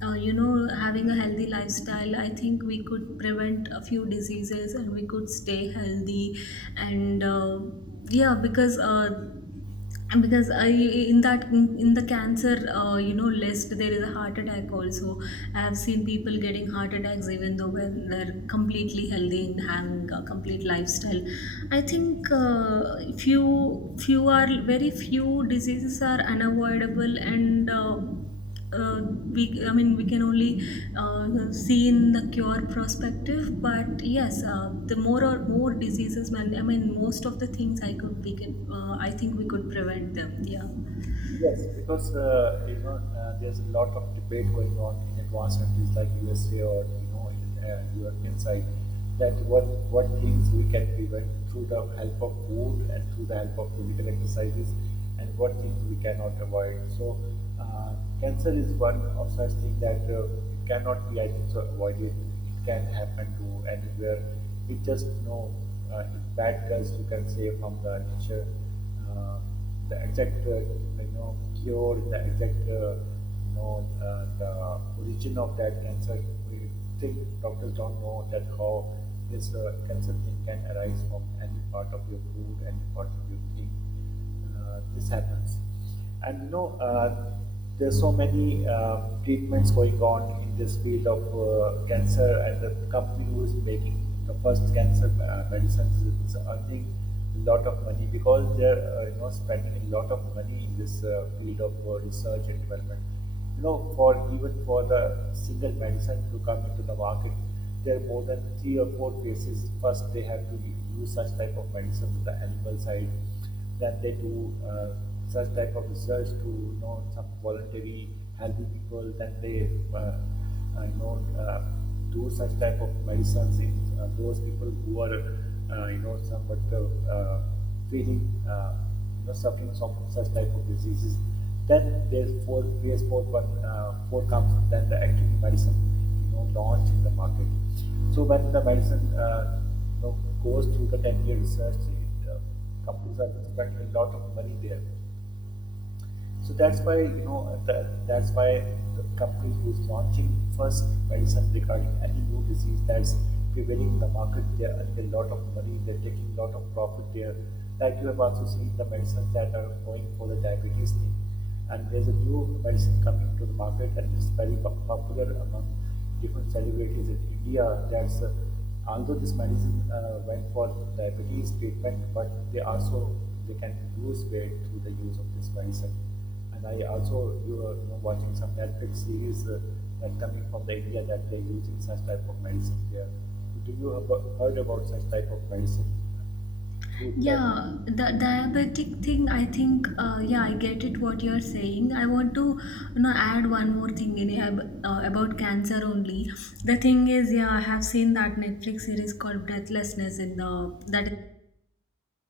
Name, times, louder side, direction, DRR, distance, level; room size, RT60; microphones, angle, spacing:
voice 1, 0.0-9.2 10.1-28.0 28.7-40.7 41.1-41.4 186.9-201.1, left 3 dB, 85° left, 9 dB, 1.7 m, -26 dB
voice 2, 35.2-35.6 35.9-36.0 41.4-41.5 41.9-42.5 43.7-43.8 44.3-44.4 44.8-44.9 45.3-45.5 46.5-46.8 48.5-48.6 49.2-49.6 49.9-50.6 51.7-51.8 52.5-52.7 53.3-53.4 54.4-54.5 55.4-55.5 56.5-56.7 57.0-57.1 58.5-58.9 59.8-60.2 60.7-61.3 61.8-61.9 62.7-62.8 64.0-64.2 66.4-66.8 67.4-67.5 67.9-68.0 68.3-68.4 70.5-70.6 71.7-71.9 72.7-72.9 74.4-74.5 75.4-75.7 77.8-77.9 78.6-78.8 79.6-79.7 86.5-87.1 87.8-89.0 89.3-90.2 90.9-92.4 93.4-93.7 94.4-94.9 97.5-97.6 98.3-99.1 99.9-100.0 101.0-101.2 101.9-102.0 102.3-102.4 103.6-104.1 104.7-105.1 107.0-107.1 107.9-108.2 108.7-109.1 109.8-109.9 112.9-113.0 113.8-113.9 115.4-115.7 116.1-116.2 117.5-117.6 118.9-119.0 119.4-119.6 121.0-121.2 122.2-122.3 122.6-122.7 124.2-124.3 125.0-125.1 126.7-126.8 127.1-127.2 127.9-128.0 130.4-130.5 131.7-131.8 132.1-133.2 134.3-134.4 136.6-136.8 138.2-138.4 138.7-138.8 139.2-139.4 140.4-140.6 141.0-141.1 141.6-141.7 144.0-144.1 146.6-147.1 147.7-147.8 148.1-148.6 149.9-150.0 150.6-150.7 151.7-151.8 152.9-153.0 154.2-154.3 155.1-155.2 156.4-156.5 156.8-156.9 157.2-157.3 157.8-158.3 159.4-159.5 160.4-160.5 162.3-162.7 166.8-166.9 167.5-168.0 168.9-169.0 169.5-169.6 170.0-170.1 170.6-170.7 171.0-171.1 172.5-172.8 174.3-174.4 176.7-177.7 178.0-178.1 184.4-184.8 185.1-185.2 187.0-187.4, right 1 dB, 25° right, 6 dB, 2.1 m, -24 dB
24.0 x 19.0 x 8.6 m, 0.80 s
head